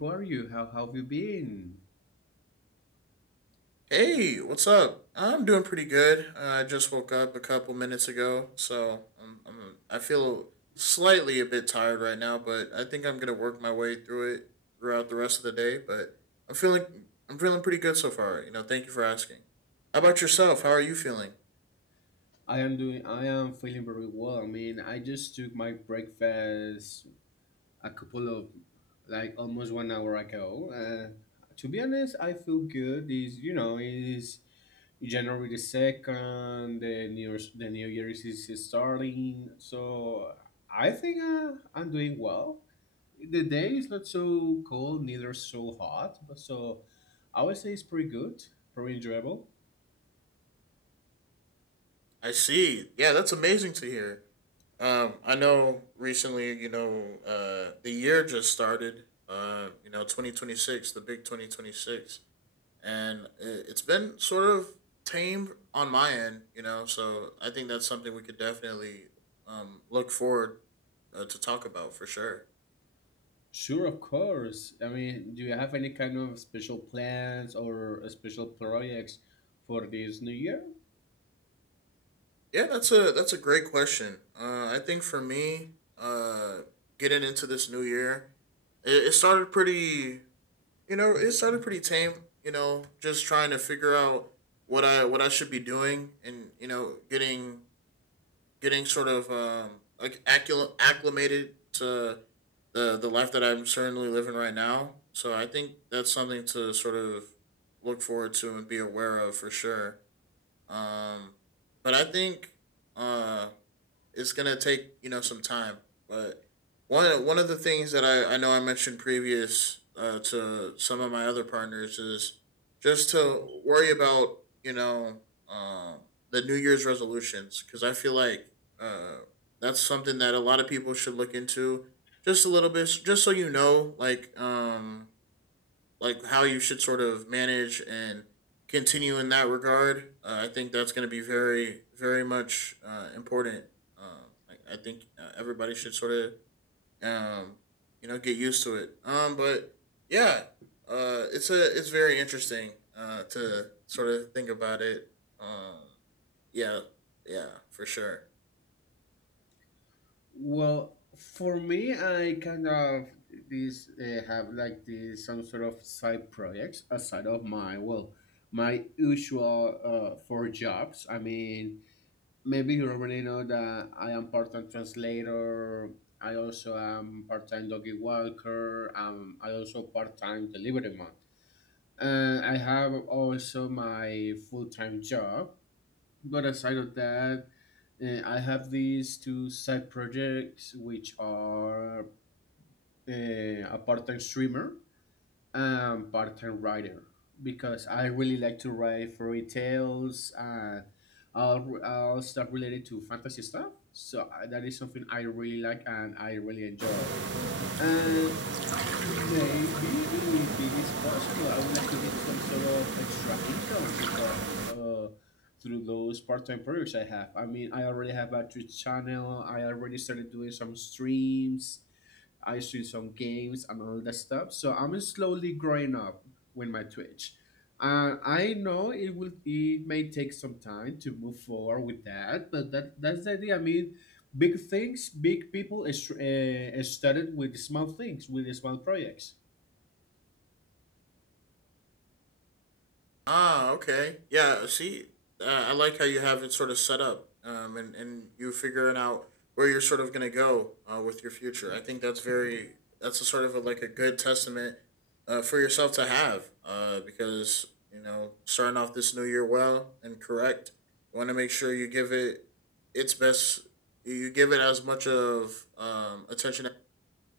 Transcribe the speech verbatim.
Who are you? How, how have you been? Hey, what's up? I'm doing pretty good. Uh, I just woke up a couple minutes ago, so I'm, I'm I feel slightly a bit tired right now, but I think I'm gonna work my way through it throughout the rest of the day. But I'm feeling I'm feeling pretty good so far. You know, thank you for asking. How about yourself? How are you feeling? I am doing. I am feeling very well. I mean, I just took my breakfast a couple of, like almost one hour ago. Uh, to be honest, I feel good. Is you know is January the second. The new Year's- the New Year is, is starting. So I think uh, I'm doing well. The day is not so cold, neither so hot, but so I would say it's pretty good, pretty enjoyable. I see. Yeah, that's amazing to hear. Um, I know recently, you know, uh, the year just started. Uh, you know, twenty twenty-six, the big twenty twenty-six, and it- it's been sort of tame on my end. You know, so I think that's something we could definitely um, look forward uh, to talk about for sure. Sure, of course. I mean, do you have any kind of special plans or special projects for this new year? Yeah, that's a that's a great question. Uh, I think for me, uh, getting into this new year, it, it started pretty you know, it started pretty tame. You know, just trying to figure out what I what I should be doing, and you know, getting getting sort of um, like accul- acclimated to the the life that I'm certainly living right now. So I think that's something to sort of look forward to and be aware of for sure. Um, but I think uh, it's gonna take you know some time. But one one of the things that I, I know I mentioned previous uh, to some of my other partners is just to worry about you know um, the New Year's resolutions, because I feel like uh, that's something that a lot of people should look into just a little bit, just so you know like um, like how you should sort of manage and continue in that regard. Uh, I think that's going to be very, very much uh, important. Uh, I, I think uh, everybody should sort of, um, you know, get used to it. Um, but yeah, uh, it's a it's very interesting uh, to sort of think about it. Um, yeah, yeah, for sure. Well, for me, I kind of this uh, have like this some sort of side projects aside of my well my usual uh, four jobs. I mean, maybe you already know that I am part-time translator. I also am part-time doggy walker. Um, I also part-time delivery man. Uh, I have also my full-time job, but aside of that, uh, I have these two side projects, which are uh, a part-time streamer and part-time writer, because I really like to write fairy tales and all, all stuff related to fantasy stuff. So uh, that is something I really like and I really enjoy. And maybe if it is possible, I would like to get some sort of extra income because uh, through those part-time projects I have. I mean, I already have a Twitch channel. I already started doing some streams. I stream some games and all that stuff. So I'm slowly growing up with my Twitch. And I know it will it may take some time to move forward with that, but that that's the idea. I mean, big things, big people is uh, started with small things, with small projects. Ah, okay. Yeah, see, uh, I like how you have it sort of set up, um, and, and you figuring out where you're sort of going to go uh, with your future. I think that's very, that's a sort of a, like a good testament uh, for yourself to have, uh, because, you know, starting off this new year well and correct, you want to make sure you give it its best, you give it as much of um, attention.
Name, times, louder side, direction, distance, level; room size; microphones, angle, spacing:
voice 1, 0.0-1.8 22.5-27.0 27.8-28.6 29.1-31.2 31.6-34.4 35.0-40.4 40.7-42.6 43.2-46.8 47.3-48.5 48.8-49.4 73.5-79.2 79.7-80.7 160.3-160.9 161.2-168.1 168.5-171.8 172.4-175.9 176.2-181.1 182.0-185.5 186.2-187.4 188.0-192.1 193.1-194.7 195.5-197.0 197.4-200.8 201.3-207.1 207.8-208.4 209.0-215.1 215.6-221.8 222.4-226.1 226.5-227.3 227.8-233.9 234.3-239.3, left 3 dB, 60° left, 1.0 m, -32 dB
voice 2, 3.9-10.4 10.8-14.4 14.8-16.1 16.5-17.0 17.3-19.4 19.9-21.3 52.2-54.2 54.8-58.9 59.3-62.2 62.8-64.7 65.1-69.0 69.5-70.5 71.1-72.4 82.5-85.6 86.0-86.6 87.0-88.2 88.8-90.2 90.9-92.2 92.4-94.2 94.7-97.6 98.6-101.5 101.7-102.2 102.7-107.2 107.8-109.9 110.7-111.3 111.8-112.4 113.0-113.5 114.2-115.8 116.1-116.3 116.9-122.3 122.8-124.3 124.6-125.1 125.5-126.0 126.3-128.4 128.8-129.3 129.6-131.8 132.3-135.0 136.0-138.2 138.7-143.6 144.0-144.2 144.7-146.3 147.0-147.5 148.0-149.6 150.1-150.4 150.9-155.0 155.4-155.9 156.5-156.8 157.3-157.5 157.8-158.2 243.3-245.0 245.4-247.2 247.4-249.2 249.6-252.7 253.0-254.7 255.3-257.6 257.9-260.6 261.1-262.3 262.9-263.6 264.1-266.7, right 3 dB, 70° right, 1.3 m, -28 dB
sound 1, 206.8-214.7, right 3 dB, 90° right, 1.3 m, -33 dB
14.5 x 6.0 x 4.2 m
head